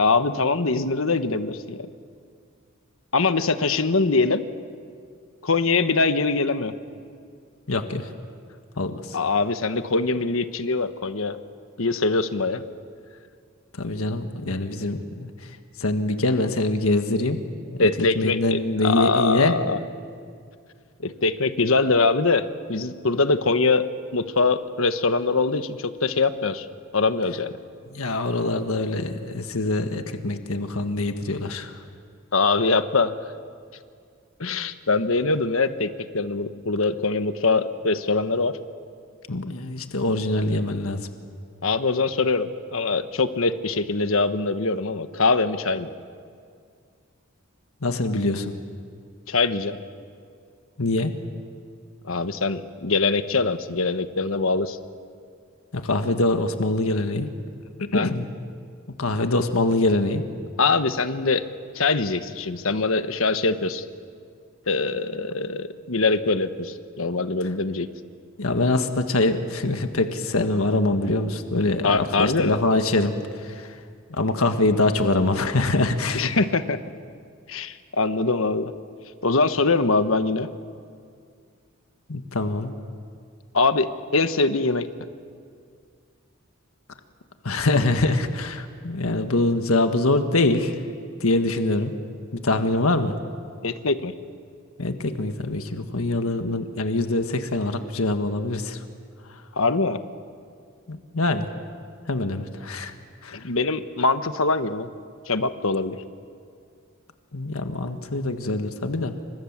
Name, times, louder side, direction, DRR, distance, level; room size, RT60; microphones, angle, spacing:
voice 1, 0.0-1.9 3.1-4.4 5.4-6.7 9.1-11.4 11.8-12.6 17.8-19.8 21.0-26.7 26.9-27.5 32.3-33.1 34.4-38.6 41.6-45.9 49.3-49.8 52.0-54.8 57.9-58.1 60.6-61.4 61.7-63.8 64.7-67.9 71.8-72.6 76.1-76.8 77.5-78.7 79.2-80.5 83.5-84.9 93.6-94.1 99.6-100.0 103.3-104.9 105.3-106.0, left 3 dB, 70° left, 10 dB, 1.3 m, -23 dB
voice 2, 7.7-8.1 8.8-9.2 13.8-15.5 15.8-17.4 17.7-17.9 18.2-19.6 27.9-31.8 39.3-41.1 47.8-48.5 50.8-51.1 55.7-57.3 57.8-58.3 59.0-60.2 68.4-73.7 74.1-76.3 82.1-82.7 87.4-90.8 91.2-91.9 92.3-93.1 94.8-98.8 99.3-99.4 100.9-101.5 102.1-102.9 103.2-103.4 107.3-109.1, left 2 dB, 85° left, 7 dB, 1.6 m, -24 dB
29.0 x 26.0 x 7.4 m, 2.2 s
head